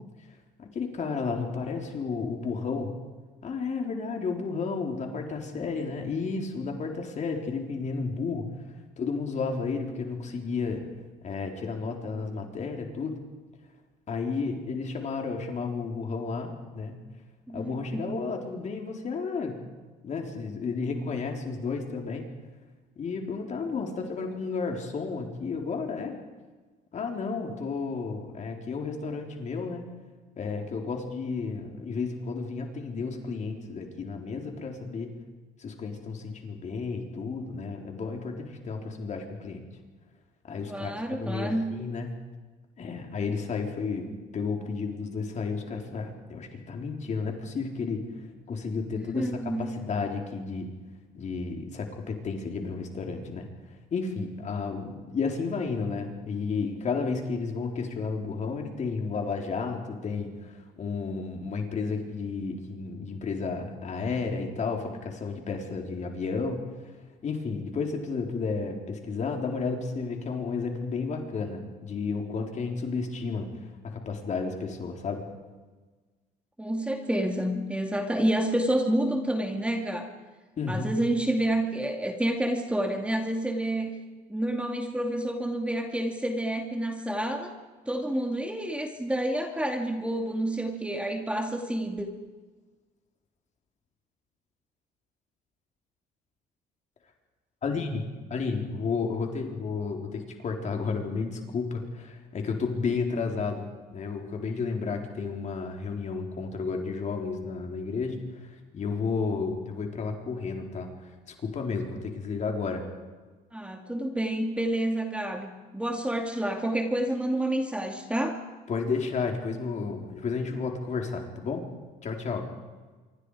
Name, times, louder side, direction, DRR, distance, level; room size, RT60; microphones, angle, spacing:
voice 1, 0.6-2.9 3.4-8.5 9.0-10.8 11.2-13.2 14.1-17.0 17.5-19.6 20.0-22.3 23.0-26.2 26.9-29.8 30.4-35.1 35.6-39.6 40.5-42.1 42.8-48.1 48.5-49.3 49.6-50.7 51.1-53.5 53.9-66.6 67.2-73.5 73.8-75.3 80.6-80.9 97.6-98.0 98.3-110.9 111.3-112.8 118.7-121.6 122.0-122.4, left 4 dB, 45° left, 2 dB, 4.0 m, -32 dB
voice 2, 17.5-18.3 40.7-41.7 49.1-49.8 76.6-80.1 80.7-83.9 84.3-87.5 87.9-92.1 113.5-118.4, right 1 dB, 5° right, 3 dB, 2.5 m, -29 dB
26.0 x 24.0 x 5.0 m, 1.3 s
cardioid pair, 110°, 17 cm